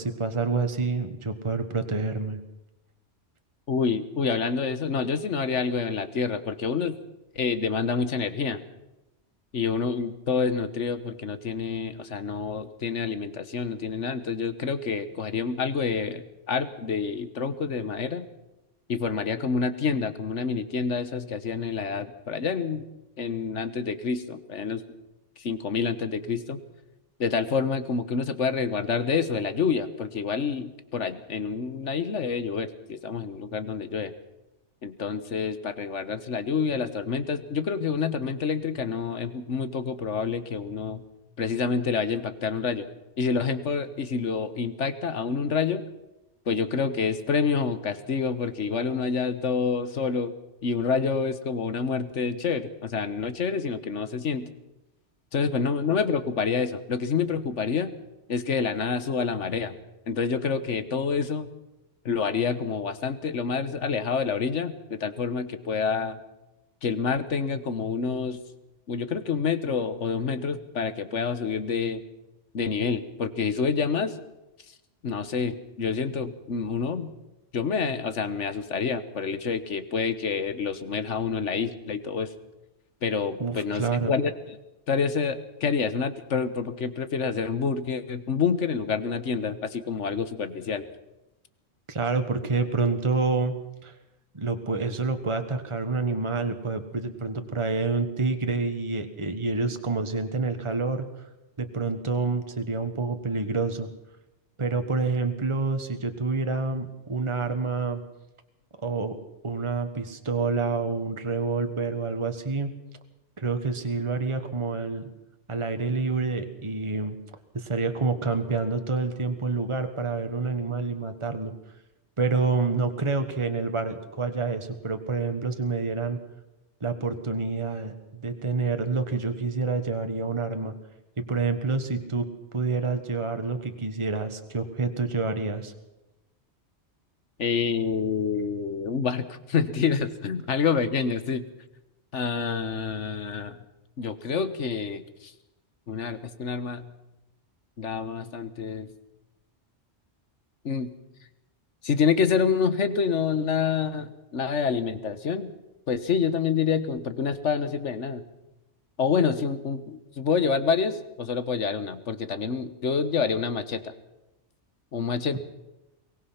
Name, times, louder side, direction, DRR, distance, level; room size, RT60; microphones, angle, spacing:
voice 1, 0.0-2.4 83.4-84.1 91.9-93.6 93.8-93.9 94.3-101.1 101.6-103.9 104.6-108.0 108.8-109.2 109.4-112.8 113.4-115.1 115.5-117.2 117.5-121.5 122.2-126.2 126.8-130.7 131.2-135.7, right 4 dB, 25° right, 7 dB, 1.5 m, -28 dB
voice 2, 3.7-6.9 7.3-8.6 9.5-18.3 18.9-22.9 23.2-24.8 25.4-26.6 27.2-34.1 34.8-41.0 41.4-42.9 43.2-45.8 46.5-50.3 50.6-54.5 55.3-57.9 58.3-59.8 60.1-61.5 62.0-66.2 66.8-68.4 68.9-72.0 72.5-74.1 75.0-77.1 77.5-82.3 83.0-84.3 84.9-90.8 137.4-141.5 142.1-143.6 144.0-145.3 145.9-146.9 147.8-148.9 150.6-150.9 151.8-155.5 155.9-158.2 159.0-163.9 164.9-165.4, left 5 dB, 90° left, 12 dB, 1.6 m, -27 dB
23.0 x 19.5 x 5.9 m, 0.95 s
omnidirectional pair, 1.2 m